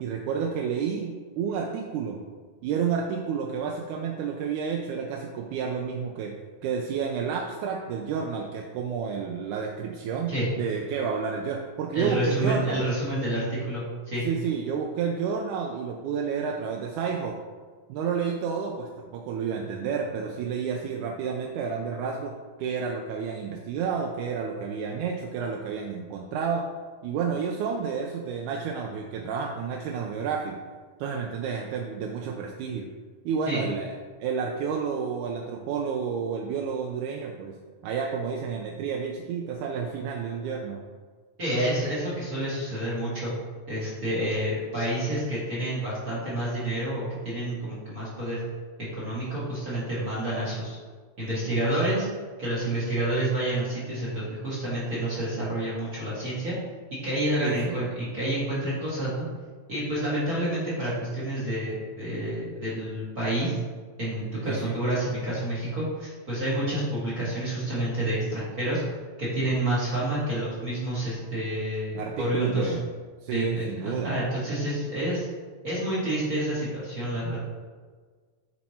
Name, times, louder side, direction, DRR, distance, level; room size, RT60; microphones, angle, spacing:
voice 1, 0.0-2.2 2.6-6.3 6.6-12.9 14.2-17.4 17.9-22.3 22.6-26.7 27.0-30.6 31.0-32.9 33.3-37.5 37.8-40.8 57.4-57.8 64.5-64.8 71.9-72.9 73.2-74.2, right 6 dB, 90° right, 1 dB, 2.1 m, -30 dB
voice 2, 11.9-14.2 33.5-33.6 41.4-43.3 43.7-48.4 48.9-50.8 51.2-52.1 52.4-56.5 57.0-59.3 59.7-63.5 64.0-68.8 69.2-72.7 73.3-75.3 75.6-77.4, right 1 dB, 35° right, -8 dB, 2.1 m, -29 dB
8.7 x 4.4 x 4.2 m, 1.5 s
omnidirectional pair, 3.4 m